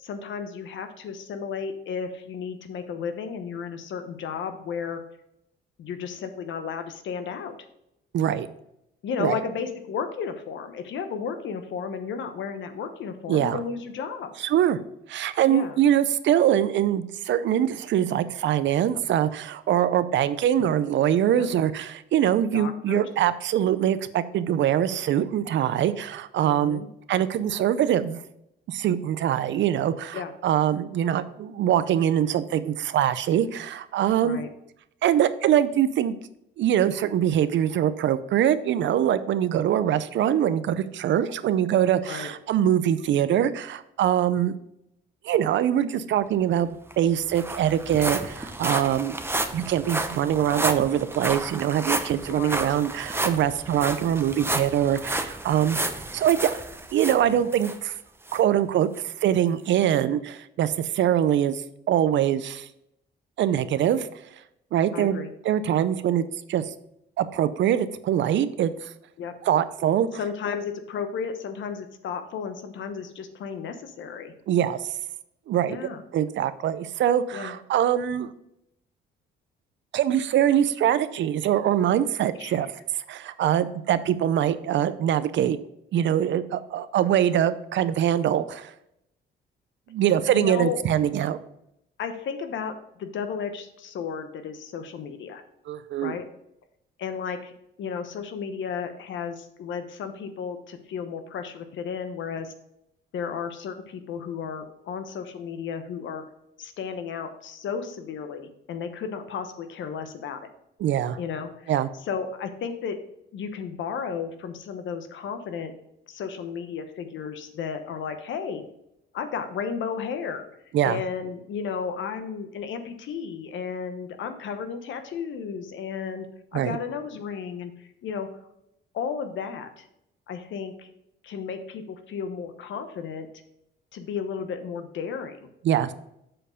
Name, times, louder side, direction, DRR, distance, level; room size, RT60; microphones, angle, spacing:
voice 1, 0.0-5.0 5.8-7.5 9.0-14.3 15.5-15.8 21.3-21.5 22.5-23.1 26.4-26.9 30.1-30.3 34.2-34.5 42.1-42.3 52.3-52.8 57.3-57.4 64.9-65.3 69.2-69.4 70.2-74.3 75.7-76.0 77.3-77.6 82.4-82.6 90.3-90.8 92.0-95.4 96.0-96.3 97.0-97.5 97.8-102.5 103.1-106.2 106.6-110.5 111.2-111.7 112.1-113.0 113.3-115.7 116.1-118.7 119.1-120.5 120.8-128.3 128.9-129.9 130.3-130.9 131.2-133.3 133.9-135.5, left 6 dB, 70° left, 8 dB, 1.0 m, -33 dB
voice 2, 8.1-8.5 9.2-9.3 13.3-13.6 14.4-14.8 15.1-26.8 27.1-28.2 28.7-34.4 35.0-36.2 36.6-44.5 45.2-49.2 49.5-55.8 56.1-56.6 56.9-58.0 58.3-61.6 61.9-62.7 63.4-64.1 64.7-66.2 66.5-66.6 67.2-68.9 69.5-70.1 74.5-74.8 75.5-75.8 76.1-78.3 79.9-82.7 83.1-85.6 85.9-88.7 89.9-91.4 95.7-96.2 110.8-111.2 111.7-111.9 120.7-121.0 126.5-126.8 135.6-135.9, right 10 dB, 70° right, 14 dB, 0.6 m, -23 dB
sound 1, 46.6-46.7 46.9-57.8 58.3-58.4 59.0-59.1, right 2 dB, 10° right, 0.7 m, -31 dB
7.6 x 4.6 x 5.0 m, 0.80 s
cardioid pair, 90°, 20 cm